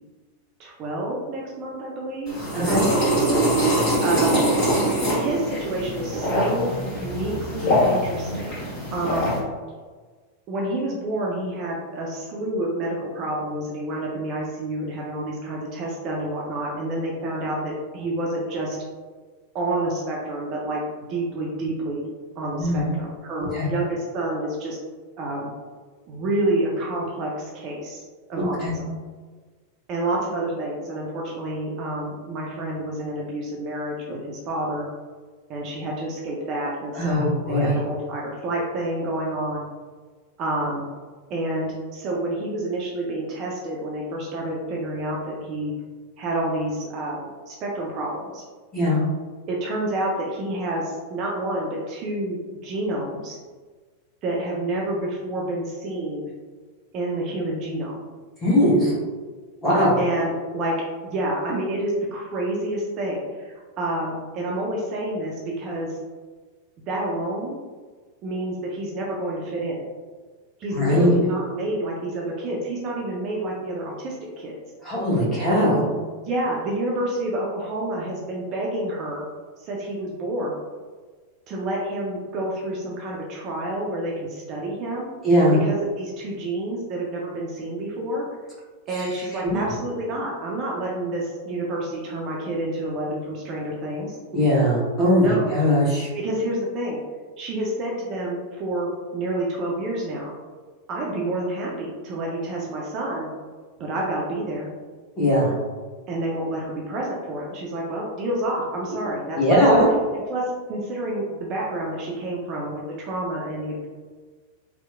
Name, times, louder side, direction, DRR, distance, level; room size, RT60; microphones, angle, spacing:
voice 1, 0.6-4.4 5.0-9.4 10.5-18.8 19.5-22.0 22.4-24.8 25.2-25.5 26.1-28.9 29.9-34.9 35.5-39.7 40.4-40.9 41.3-45.7 46.2-48.4 49.5-53.4 54.2-56.3 56.9-58.0 60.0-60.8 61.0-66.0 66.9-67.6 68.2-69.8 70.6-74.5 76.2-79.3 79.6-80.6 81.5-85.1 85.5-88.3 88.9-94.2 95.2-95.5 96.1-97.0 97.4-100.3 100.9-103.3 103.8-104.7 106.1-109.8 110.1-113.9, right 1 dB, 35° right, -2 dB, 0.4 m, -29 dB
sound 1, 2.3-9.4, equal, 45° left, 1.3 m, -23 dB
voice 2, 2.5-2.9 22.6-22.8 23.5-23.7 28.6-28.7 36.9-37.7 48.7-49.0 58.4-58.9 59.6-60.0 70.7-71.2 74.8-75.8 85.2-85.6 89.0-89.1 89.4-89.6 94.3-96.1 105.2-105.5 109.4-109.9, equal, 15° left, -8 dB, 1.0 m, -20 dB
2.8 x 2.0 x 2.3 m, 1.4 s
figure-of-eight pair, 90°, 0 cm